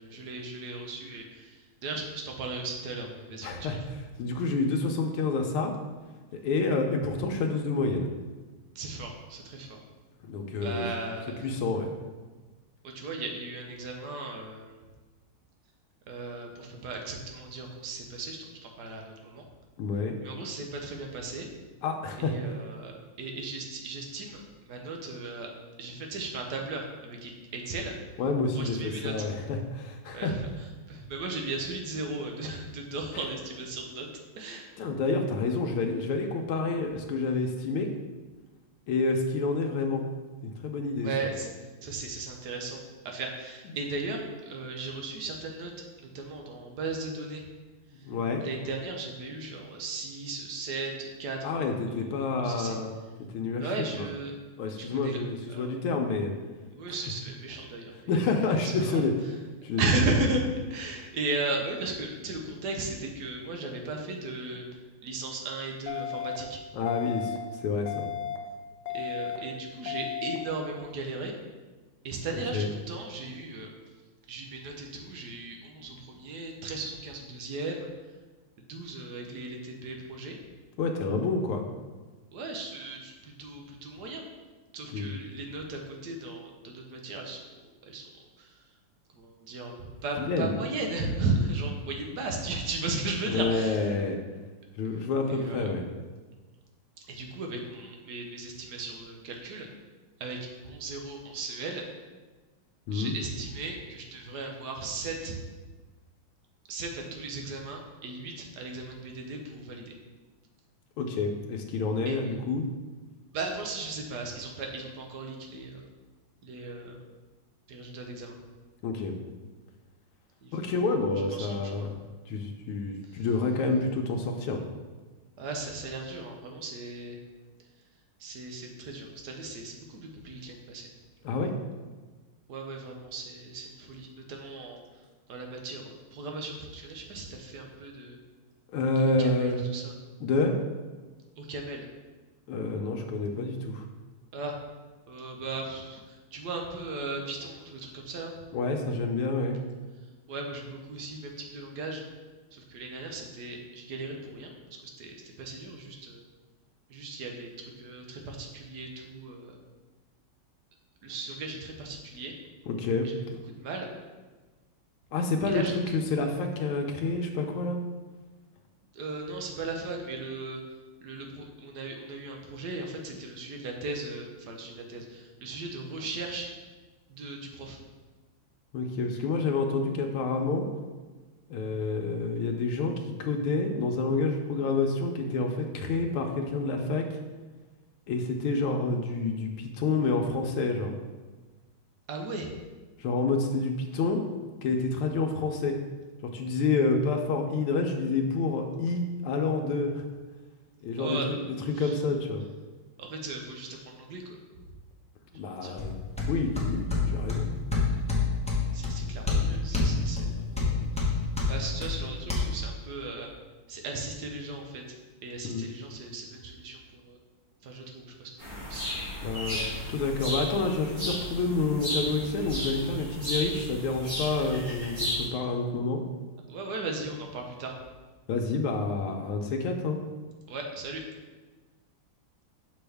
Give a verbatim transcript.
Je l'ai je l'ai reçu et d'ailleurs je je t'en parlerai aussi tout à l'heure, mais vas-y continue. Du coup, j'ai eu deux virgule soixante-quinze à ça, et, euh, et pourtant, je suis à douze de moyenne. C'est fort, c'est très fort. Donc, euh, c'est Bah, puissant, ouais. ouais, tu vois, il y, a il y a eu un examen. euh, euh, bon, je peux pas exactement dire comment ça s'est passé, je t'en je t'en parlerai à un autre moment. Ouais. Mais en gros, ça s'est pas très bien passé. Ah, Et, euh, et, et j'esti- j'estime ma note. euh, j'ai fait, tu sais, je fais un tableur avec Excel ouais, moi pour aussi, j'ai estimer fait mes ça, notes. ouais. Ouais. Bah, moi, j'ai mis un solide zéro euh, dedans en estimation de notes. Tiens, d'ailleurs, t'as raison, je vais aller, je vais aller comparer ce que j'avais estimé et euh, ce qu'il en est vraiment. C'est une très bonne idée, ça. Ouais, c'est- ça c'est ça, c'est intéressant à faire. Et d'ailleurs, euh, j'ai reçu certaines notes, notamment dans base de données. Ouais. L'année dernière, j'avais eu genre six, sept, Ah quatre. ouais, t'étais Donc, ça c'est. pas... T'étais nul à Ouais, chier, quoi. Ouais, je, je excuse-moi, connais je- le. excuse-moi du Alors, terme, mais... oui, c'est c'est méchant d'ailleurs, mais Je suis c'est marrant. désolé. Je suis désolé. Et euh, ouais, parce que tu sais, le contexte c'était que moi j'avais pas fait de licence un et deux informatique. Ah oui, c'est vrai ça. Et, euh, et du coup, j'ai énormément galéré. Et cette année-là, je suis Ok. content. J'ai eu, euh, j'ai eu mes notes et tout. J'ai eu onze au premier, treize virgule soixante-quinze au deuxième, douze euh, avec les, les T P projets. Ouais, t'es un bon, quoi. Ouais, c'est c'est plutôt, plutôt moyen. Sauf que Hmm. les notes à côté dans dans d'autres matières, elles sont, elles sont, comment dire, pas, pas Vilaine. moyennes. Genre moyenne basse, tu, tu vois ce que je veux dire. Ouais, je, je vois à peu Et, près, euh, ouais. et du coup, avec mon- mes, mes estimations de calcul, avec mon zéro en C E L, j'ai Hmm. estimé que je devrais avoir sept sept à tous les examens et huit à l'examen de B D D pour valider. Ok, et ce qu'il en est, du Et coup? bah pour l'instant je sais pas, parce qu'ils ont pas, ils ont pas encore leak les, euh, les, euh, les résultats d'examen. Ok. Il Ok, ouais, faut, je bon, pense un jour. ça... Tu, tu, tu devrais quand même plutôt t'en sortir. Ah ça, ça a l'air dur, hein. Vraiment c'est c'est c'est très dur. Cette année c'est c'est beaucoup plus compliqué que l'année passée. Ah ouais? Ouais ouais vraiment c'est c'est une folie, notamment en- dans la matière programmation fonctionnelle. Je sais pas si t'as fait un peu de de O Camel Euh... tout ça. De? O Camel. Euh, non, je connais pas du tout. Ah, euh, bah, pff, tu vois un peu euh, Python, tous les trucs comme ça là. Ouais, ça j'aime bien, ouais. Ouais, moi j'aime beaucoup aussi, même type de langage. Sauf que l'année dernière, c'était, j'ai galéré pour rien, parce que c'était c'était pas si dur, juste, euh, juste il y a des trucs euh, très particuliers et tout. euh, le ce langage est très particulier, Ok. et j'avais beaucoup de mal. Ah, c'est pas Et là, le je, truc que c'est la fac qui a créé, je sais pas quoi, là? euh, non, c'est pas la fac, mais le, le, le pro- on a, eu- on a eu un projet, et en fait, c'était le sujet de la thèse, euh, enfin, le sujet de la thèse, le sujet de recherche de, du prof. Ok, parce que moi j'avais entendu qu'apparemment, euh, il y a des gens qui codaient dans un langage de programmation qui était en fait créé par quelqu'un de la fac, et c'était genre euh, du, du Python, mais en français, genre. Ah ouais? Genre en mode c'était du Python qui a été traduit en français. Genre tu disais euh, pas for i in range, tu disais pour i allant de. Et genre des trucs, des Oh, trucs comme ça, tu vois. en fait, euh, faut juste apprendre l'anglais, quoi. J'ai envie de dire. Bah oui, oui, tu as raison. C'est c'est clairement mieux. C'est, c'est, c'est- Ah, c'est ça, ce genre de truc, je trouve que c'est un peu. euh, c'est assister les gens, en fait. Et assister les gens, Mm. c'est c'est pas une solution pour. euh, Enfin, je trouve, je sais pas ce que t'en penses. Euh, je suis plutôt d'accord. Bah attends, là, je viens juste de retrouver mon, mon tableau Excel, donc je vais aller faire mes petites vérifs, ça te dérange pas euh, qu'on qu'on se parle à un autre moment. Ouais, ouais, vas-y, on en parle plus tard. Vas-y, bah, un de ces quatre, hein. Ouais, salut!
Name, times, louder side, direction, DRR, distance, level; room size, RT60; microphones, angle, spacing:
voice 1, 0.0-3.8 8.7-9.8 10.6-11.4 12.8-14.7 16.1-19.4 20.2-21.5 22.2-22.9 23.2-25.5 25.8-27.9 28.5-29.3 30.1-30.4 30.9-34.1 34.4-34.7 41.0-41.5 41.8-42.8 43.0-45.7 46.0-47.4 48.4-52.8 53.6-54.3 54.8-55.2 55.5-55.7 56.7-58.1 58.6-59.1 59.8-60.4 60.7-64.7 65.0-66.6 68.9-71.3 72.0-73.7 74.3-77.9 78.6-80.4 82.3-84.2 84.7-87.6 87.9-88.0 88.4-88.5 89.2-93.9 95.3-95.7 97.1-99.7 100.2-101.8 102.9-105.4 106.7-109.9 112.1-112.3 113.3-115.9 116.4-117.0 117.7-118.3 120.4-120.5 121.4-121.9 125.4-127.2 128.2-130.8 132.5-134.8 135.3-138.2 139.2-139.9 141.4-141.8 144.3-144.5 145.1-148.3 150.3-152.0 152.5-154.5 154.8-156.2 156.9-157.5 157.8-159.6 161.0-162.3 163.0-163.9 165.4-165.9 168.9-170.6 171.0-176.5 177.1-177.8 192.1-192.5 201.0-201.3 201.8-202.0 203.0-204.4 205.4-205.7 208.7-210.8 211.5-213.3 213.7-214.8 215.2-217.2 217.6-218.3 218.6-218.8 226.5-227.7 230.5-231.0, right 2 dB, 65° right, 2 dB, 1.2 m, -36 dB
voice 2, 3.4-5.7 6.3-8.1 10.3-10.9 11.4-11.9 19.8-20.1 21.8-22.3 28.2-30.3 33.1-33.2 34.8-37.9 38.9-40.0 40.4-41.3 48.0-48.4 51.4-52.9 53.3-54.1 54.6-56.3 58.1-59.1 59.6-59.9 66.7-67.3 67.6-68.1 72.3-72.7 80.8-81.6 84.9-85.2 90.2-90.5 93.3-94.2 94.8-95.8 102.9-103.1 111.0-112.6 118.8-119.1 120.5-121.9 122.3-124.6 131.2-131.5 138.7-139.6 140.2-140.5 142.5-143.8 148.5-149.6 162.7-163.1 165.1-165.6 165.9-167.8 178.7-180.6 181.5-187.0 188.1-190.9 193.0-194.2 194.6-195.8 196.3-200.1 200.8-202.4 205.3-207.5 215.4-215.7 219.2-226.0 228.3-230.0, left 3 dB, 90° left, 3 dB, 1.5 m, -28 dB
sound 1, 65.9-66.4 66.9-67.4 67.9-68.4 68.9-69.4 69.9-70.4, left 11 dB, 65° left, 1.1 m, -34 dB
sound 2, 205.8-212.4, left 3 dB, 10° left, 0.3 m, -28 dB
sound 3, 218.4-225.3, left 1 dB, 40° right, 2.6 m, -34 dB
6.2 x 5.4 x 3.4 m, 1.3 s
omnidirectional pair, 2.3 m